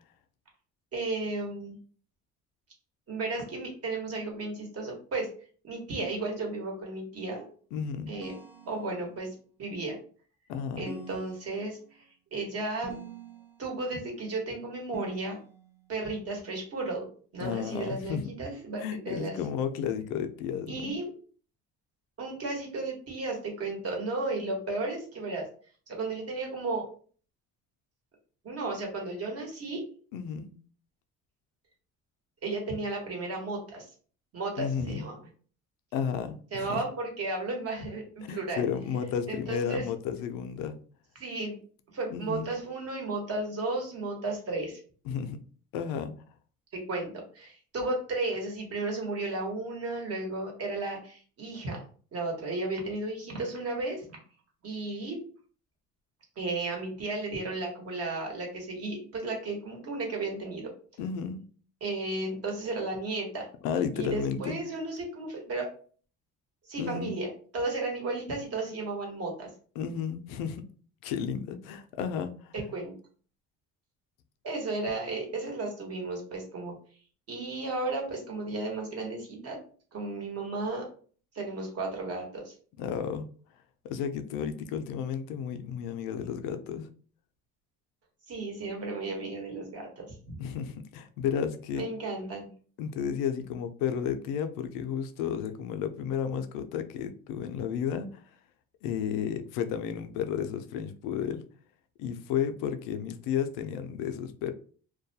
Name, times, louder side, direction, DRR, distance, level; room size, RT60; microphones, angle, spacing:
voice 1, 0.9-1.7 3.1-5.3 5.6-7.5 8.1-8.4 8.7-9.9 10.7-12.9 13.6-15.4 15.9-19.4 20.7-21.1 22.2-25.5 25.9-26.8 28.4-29.8 32.4-33.9 34.3-35.2 36.5-38.6 39.3-39.8 41.1-41.5 41.9-44.8 46.7-51.8 52.1-54.2 54.6-55.2 56.4-60.7 61.8-63.5 63.9-65.7 66.7-67.3 67.5-69.5 72.5-72.9 74.4-76.7 77.3-79.6 79.9-80.9 81.3-82.5 88.3-90.3 91.7-92.5, right 2 dB, 45° right, 0 dB, 1.1 m, -34 dB
voice 2, 7.7-8.1 10.5-10.9 17.4-18.2 18.8-20.9 30.1-30.5 34.6-35.1 35.9-36.8 38.2-40.8 42.1-42.5 45.1-45.4 45.7-46.1 61.0-61.4 63.6-64.6 66.8-67.2 69.8-70.7 71.0-72.5 82.8-83.3 83.8-86.9 90.4-91.8 92.8-98.3 98.8-101.4 102.0-104.5, left 7 dB, 90° left, 9 dB, 0.5 m, -32 dB
sound 1, 8.1-9.3 10.8-11.9 12.8-13.7 14.9-15.9, right 4 dB, 5° right, 0.5 m, -46 dB
2.3 x 2.2 x 2.7 m, 0.43 s
cardioid pair, 105°, 32 cm